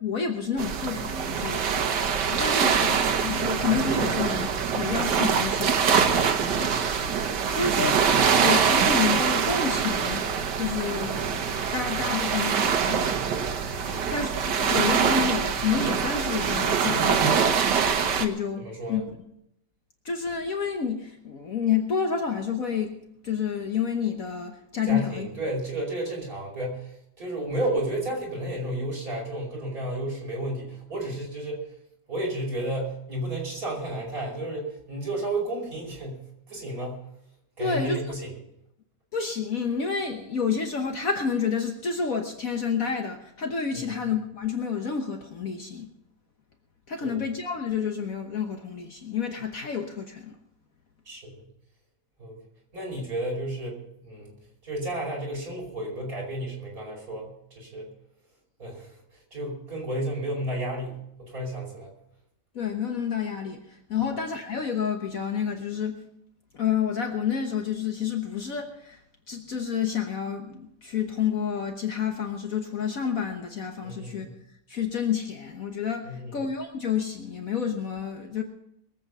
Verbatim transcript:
我也不是那种特别可能是我个人比较喜欢就是大家大部分但是可能也算是一个所以就怎么说呢？就是因为你你多多少少还是会就是因为你的家庭家庭对这个这个正常对。就是没有，我觉得家庭本来也是种优势啊，这种各种各样的优势没问题。我只是就是，我也只是觉得你不能吃相太难看，就是你就稍微公平一点，不行吗？对，就是不行。不行，因为有些时候他可能觉得是这是我天生带的，他对于其他人完全没有任何同理心，他可能被教育的就是没有任何同理心，因为他太有特权了。是，嗯，那你觉得就是？就是加拿大这个生活有没有改变你什么？你刚才说，就是，嗯，就跟国内这么没有那么大压力。我突然想起来。对，没有那么大压力。然后，但是还有一个比较那个，就是，嗯、呃，我在国内的时候，就是其实不是，就就是想要去通过其他方式，就除了上班的其他方式去、嗯、去挣钱。我觉得够用就行，也没有什么就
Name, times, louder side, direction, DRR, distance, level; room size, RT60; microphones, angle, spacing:
voice 1, 0.0-5.8 6.5-6.8 7.5-10.3 10.6-13.2 14.1-17.5 18.1-19.0 20.0-23.0 23.2-25.3 37.6-38.0 39.1-45.9 46.9-50.4 62.5-66.1 66.5-69.0 69.3-74.3 74.7-78.4, left 6 dB, 55° left, 4 dB, 1.5 m, -29 dB
sound 1, 0.6-18.2, right 6 dB, 80° right, 1.7 m, -24 dB
voice 2, 18.6-19.0 24.9-26.9 27.2-31.6 32.1-36.2 36.5-37.0 37.6-38.4 43.7-43.9 47.0-47.1 51.1-51.4 52.2-52.4 52.7-54.3 54.6-57.9 58.6-59.0 59.3-61.9 73.8-74.3 76.0-76.4, right 1 dB, 55° right, -2 dB, 5.7 m, -32 dB
22.5 x 8.4 x 5.5 m, 0.77 s
omnidirectional pair, 1.8 m